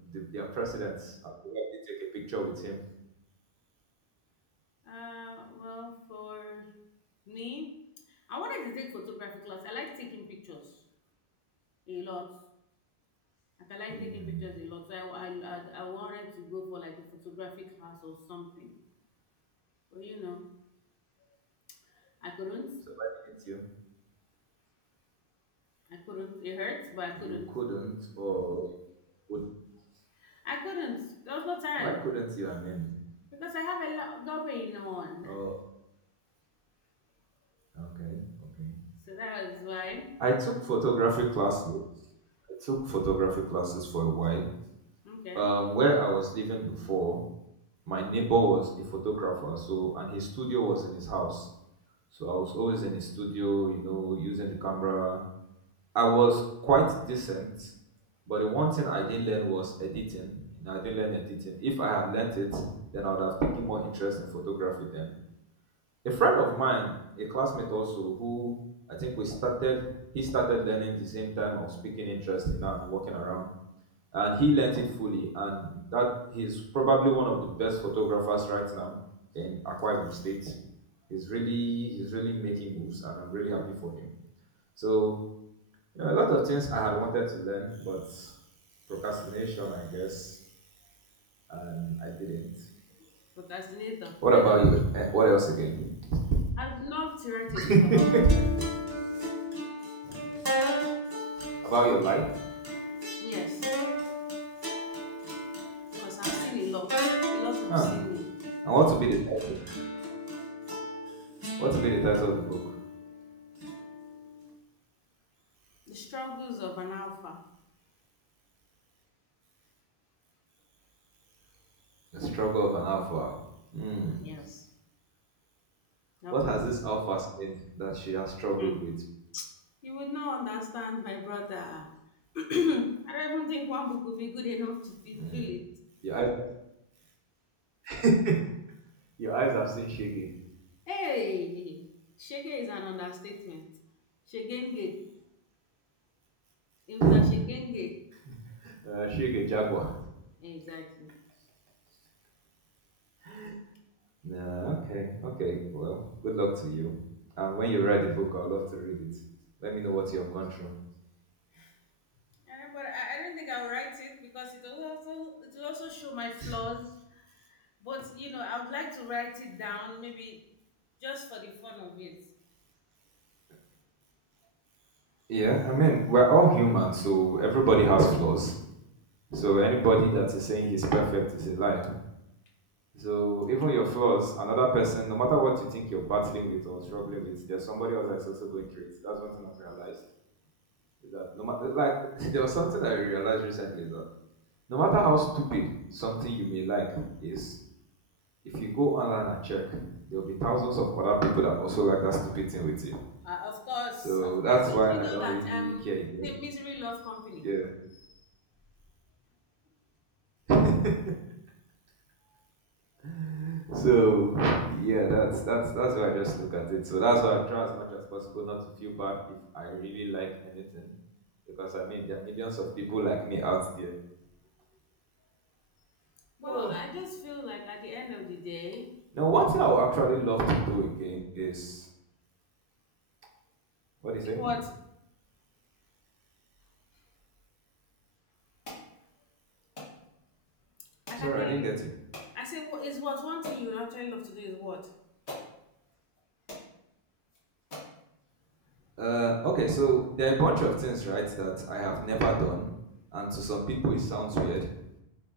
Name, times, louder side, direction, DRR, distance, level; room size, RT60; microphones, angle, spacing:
voice 1, 0.1-1.2 1.4-1.6 2.3-2.8 13.9-14.4 23.0-23.1 23.5-23.6 27.2-28.7 29.3-29.4 31.8-32.9 35.2-35.6 37.8-38.2 38.6-38.7 40.2-41.8 42.6-44.4 45.3-47.2 47.9-51.5 52.2-55.2 55.9-57.7 58.3-60.3 60.6-62.6 62.9-65.1 66.0-68.5 68.9-73.5 74.1-78.9 79.3-80.5 81.1-84.1 84.8-85.2 85.9-88.3 88.9-90.4 91.5-92.5 94.2-95.9 97.5-98.3 101.6-102.2 107.7-107.9 108.6-109.4 111.6-112.6 122.1-123.3 123.7-124.2 126.3-128.9 135.2-135.5 136.0-136.4 137.8-138.4 139.2-140.3 147.0-147.2 148.6-149.9 153.2-153.5 154.2-156.9 157.4-159.1 159.6-160.7 166.4-166.5 175.3-178.6 179.3-181.9 182.9-189.9 191.0-194.0 194.7-196.8 197.2-197.6 198.5-199.8 200.1-203.0 204.0-206.3 207.4-207.7 210.5-211.2 213.0-219.2 219.5-220.9 221.6-223.9 226.4-226.7 229.1-231.9 234.0-234.4 241.2-241.7 249.0-252.7 253.1-254.7, right 3 dB, 60° right, 1 dB, 0.8 m, -28 dB
voice 2, 4.9-6.7 7.3-7.7 8.3-10.7 11.9-12.3 13.7-18.7 19.9-20.4 22.2-22.7 25.9-27.5 30.2-32.0 33.3-35.4 39.1-40.1 45.0-45.5 50.6-50.7 93.4-94.6 96.6-98.4 100.0-100.5 103.2-103.7 106.0-108.3 115.9-117.4 124.2-124.7 126.2-126.7 128.6-128.8 129.3-129.5 129.8-131.9 132.3-135.6 140.9-141.8 142.2-143.6 144.3-145.0 146.9-148.0 150.4-151.1 161.5-161.7 162.5-170.4 171.0-172.2 185.9-186.3 186.8-187.2 200.1-200.2 203.2-205.9 206.2-207.5 208.1-208.2 226.4-228.9 234.4-234.7 241.1-241.7 242.3-244.9, left 4 dB, 60° left, 3 dB, 0.7 m, -37 dB
sound 1, 98.0-114.4, equal, 25° right, 0.7 m, -34 dB
sound 2, 238.6-238.9 239.8-240.0 241.1-241.3 242.1-242.3 242.9-243.0 243.4-243.7 244.7-244.8 245.3-245.5 246.1-246.2 246.5-246.7 247.3-247.4 247.7-248.0, left 1 dB, 80° left, 1.2 m, -42 dB
3.7 x 3.0 x 2.3 m, 0.80 s
omnidirectional pair, 1.1 m